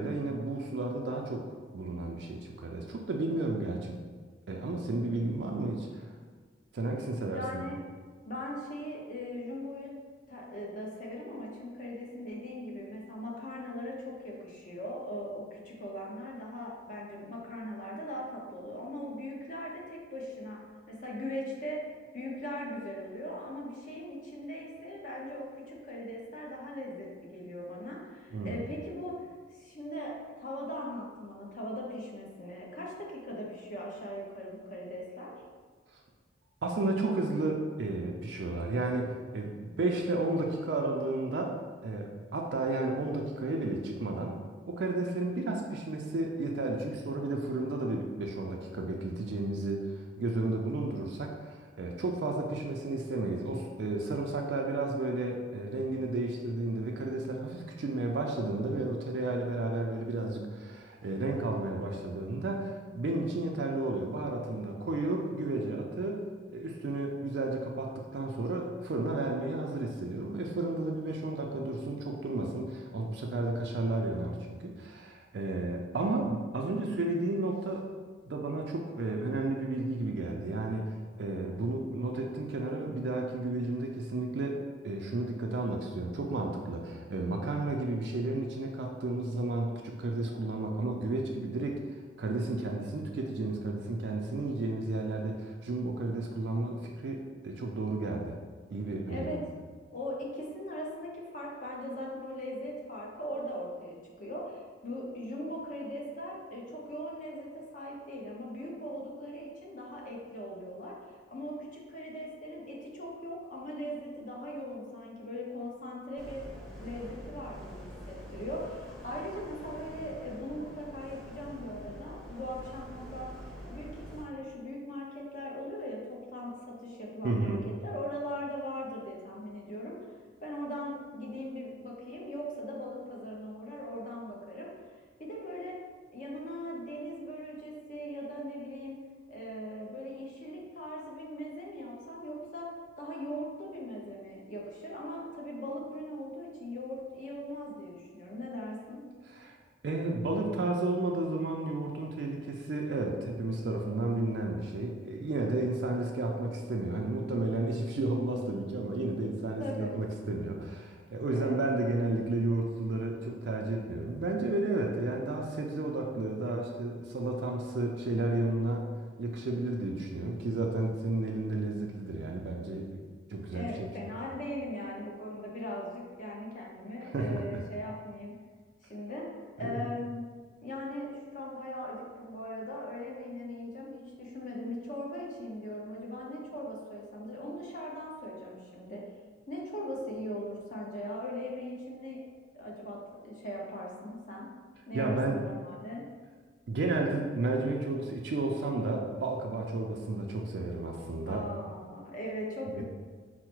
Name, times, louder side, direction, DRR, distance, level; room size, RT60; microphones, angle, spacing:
voice 1, 0.0-1.5 1.7-4.0 4.5-6.1 6.7-7.6 28.3-28.6 36.6-41.6 41.8-66.2 66.5-77.9 78.3-91.8 92.2-98.4 98.7-99.4 127.2-127.6 149.3-149.6 149.8-168.9 169.2-173.0 173.3-173.9 177.1-177.6 179.6-179.8 194.9-195.4 196.7-201.5 202.7-202.8, right 2 dB, 65° right, 1 dB, 0.4 m, -32 dB
voice 2, 7.3-7.8 8.2-9.9 10.3-20.6 20.9-21.8 22.1-29.1 29.5-35.3 99.1-99.4 99.9-116.4 116.8-123.3 123.6-127.6 127.8-130.0 130.4-134.7 135.2-135.8 136.1-139.0 139.3-142.7 143.0-149.0 159.6-160.0 161.3-161.6 173.5-178.4 178.8-179.3 179.6-180.2 180.6-189.0 189.5-192.2 192.5-194.5 194.9-196.0 201.3-202.8, equal, 45° left, -2 dB, 0.8 m, -40 dB
sound 1, 116.2-124.2, equal, ahead, 0.7 m, -46 dB
4.6 x 2.1 x 4.4 m, 1.5 s
head